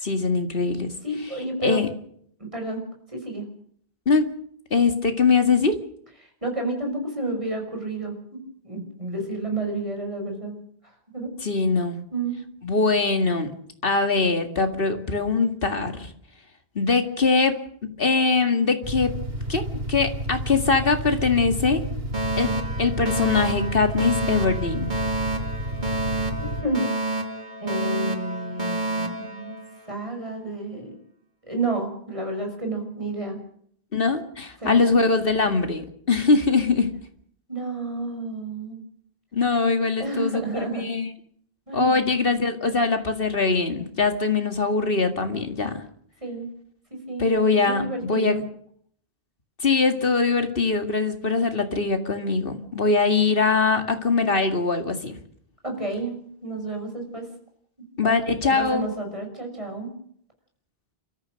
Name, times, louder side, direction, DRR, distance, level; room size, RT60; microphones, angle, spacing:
voice 1, 0.0-0.9 1.6-1.9 4.1-4.3 4.7-5.8 11.4-12.0 12.6-13.5 13.8-16.1 16.8-17.5 18.0-19.1 19.5-19.6 19.9-21.8 22.4-24.9 33.9-36.9 39.3-41.1 41.7-45.8 47.2-48.4 49.6-55.2 58.0-58.9, left 4 dB, 60° left, 7 dB, 2.3 m, -22 dB
voice 2, 1.0-1.8 2.4-3.5 6.4-10.6 10.8-11.3 12.1-12.4 26.6-26.8 27.6-29.5 29.9-31.0 31.4-33.4 34.6-34.8 37.5-38.8 40.0-41.0 41.7-42.0 46.2-46.5 46.9-47.3 47.6-48.4 55.6-57.3 58.0-60.0, right 2 dB, 30° right, 2 dB, 6.0 m, -30 dB
sound 1, 18.8-26.6, right 1 dB, 70° right, 3.0 m, -31 dB
Alarm, 22.1-30.2, right 2 dB, 50° right, 2.3 m, -29 dB
29.5 x 14.0 x 6.5 m, 0.63 s
omnidirectional pair, 1.1 m